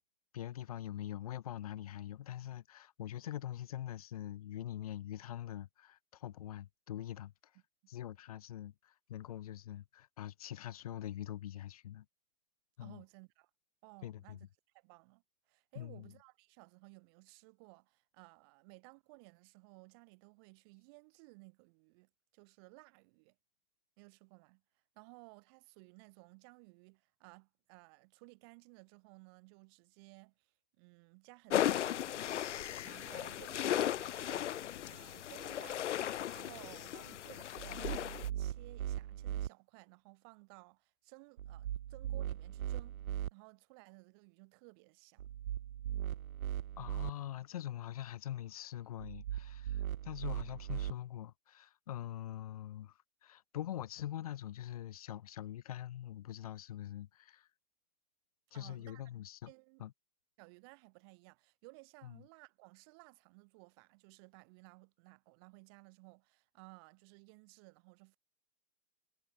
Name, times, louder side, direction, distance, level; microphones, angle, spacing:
voice 1, 0.3-7.5 7.9-12.1 12.8-13.0 14.0-14.4 15.7-16.1 46.8-57.5 58.5-59.5 59.8-59.9 62.0-62.2, left 12 dB, 25° left, 1.0 m, -44 dB
voice 2, 12.8-13.5 13.8-14.5 14.7-23.4 24.0-24.6 25.0-32.5 32.8-35.9 36.3-45.3 58.5-59.0 59.5-59.8 60.4-68.2, right 32 dB, 20° right, 1.7 m, -58 dB
sound 1, 31.5-38.3, left 11 dB, 60° left, 0.6 m, -36 dB
sound 2, 37.6-39.5 41.4-43.3 45.2-47.1 49.0-50.9, right 11 dB, 80° right, 0.9 m, -39 dB
hypercardioid pair, 180°, 40 cm